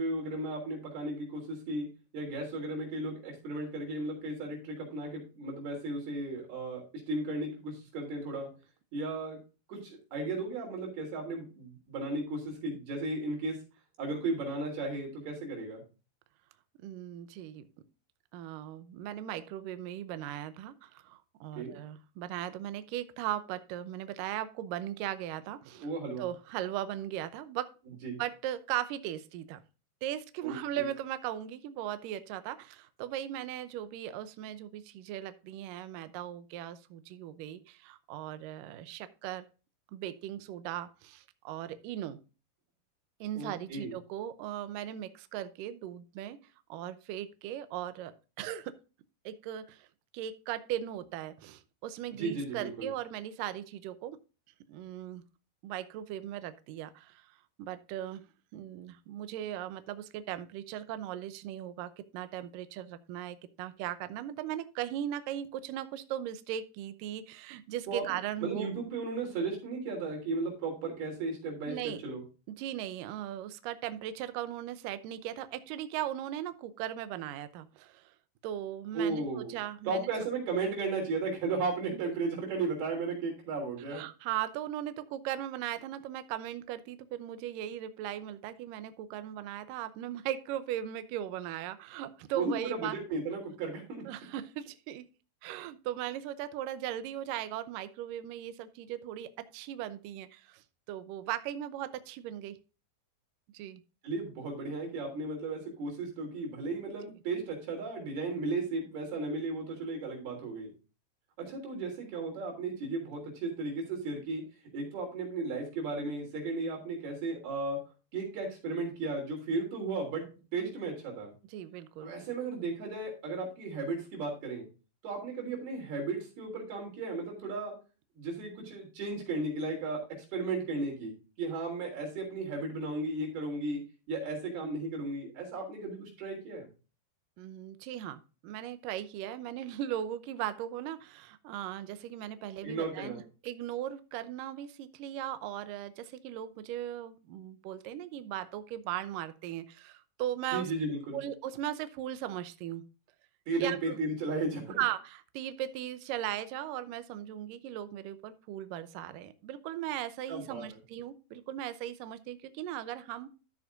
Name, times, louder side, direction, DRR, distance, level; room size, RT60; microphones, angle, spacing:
voice 1, 0.0-1.9 2.1-6.8 7.1-8.5 8.9-9.4 9.7-13.6 14.0-15.8 21.6-21.8 25.7-26.3 28.0-28.2 30.4-30.8 43.4-43.9 52.2-52.9 67.9-68.0 68.4-72.2 78.9-79.6 79.9-84.0 92.4-94.1 104.0-110.7 111.4-114.4 114.7-117.8 118.1-120.3 120.5-121.3 122.0-124.7 125.0-127.7 128.2-130.0 130.3-131.1 131.4-133.8 134.1-136.7 142.6-143.2 150.5-151.2 153.5-154.6 160.3-160.6, right 3 dB, 70° right, 0 dB, 5.3 m, -35 dB
voice 2, 16.8-17.6 18.3-25.9 26.2-27.7 28.2-29.6 30.0-39.4 39.9-42.2 43.2-46.4 46.7-48.8 49.3-49.9 50.1-54.2 54.7-55.2 55.6-57.3 57.6-58.2 58.5-68.7 71.7-72.0 72.5-78.1 78.4-80.1 83.9-93.0 94.0-95.0 95.4-100.6 100.9-102.6 103.5-103.8 121.5-122.1 137.4-150.7 151.1-152.8 153.6-154.0 154.8-163.3, right 12 dB, 90° right, 11 dB, 1.9 m, -38 dB
13.0 x 6.9 x 2.6 m, 0.32 s
omnidirectional pair, 4.7 m